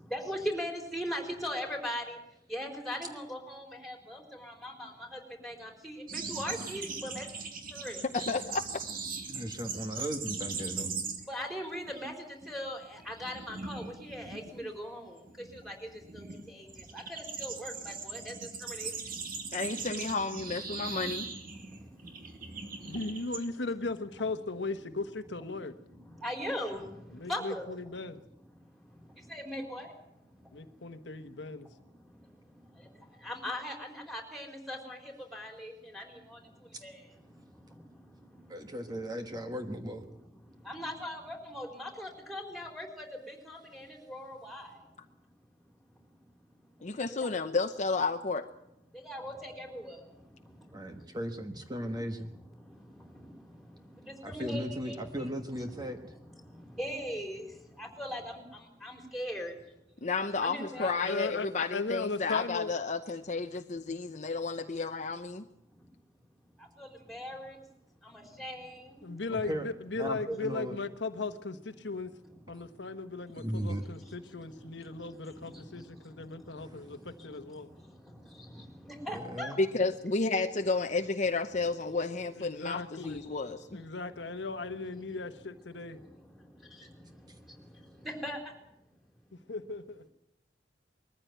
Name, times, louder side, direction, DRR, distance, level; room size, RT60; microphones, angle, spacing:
voice 1, 0.0-2.2 2.5-8.1 9.3-9.4 11.2-19.6 21.2-21.3 21.5-23.1 25.8-27.8 28.2-31.4 31.7-39.4 40.1-45.0 45.9-46.1 46.6-46.8 47.2-47.3 48.9-51.1 51.9-52.0 52.3-60.0 60.4-61.0 65.7-65.8 66.6-67.7 68.0-69.2 72.2-72.7 73.0-73.1 73.4-79.6 82.7-83.7 85.8-88.5, equal, ahead, 3 dB, 4.1 m, -42 dB
sound 1, 6.1-11.5 11.7-12.1 12.4-23.4, right 4 dB, 50° right, 2.5 m, -40 dB
voice 2, 8.1-8.6 19.5-21.3 46.8-48.5 60.0-65.5 79.6-83.7, left 3 dB, 40° left, 7 dB, 0.8 m, -31 dB
voice 3, 9.2-10.9 36.7-36.8 38.5-40.1 50.7-52.3 54.2-56.0 69.3-69.7 69.9-70.8 72.5-72.7 73.3-73.8 79.1-79.6, equal, 20° right, 6 dB, 1.3 m, -37 dB
voice 4, 22.8-25.7 27.1-28.2 30.5-31.7 60.7-61.5 61.7-62.7 69.0-72.1 72.5-77.7 82.4-83.2 83.7-86.0 89.5-90.0, left 3 dB, 65° left, 8 dB, 1.2 m, -37 dB
21.5 x 14.5 x 9.2 m, 0.83 s
head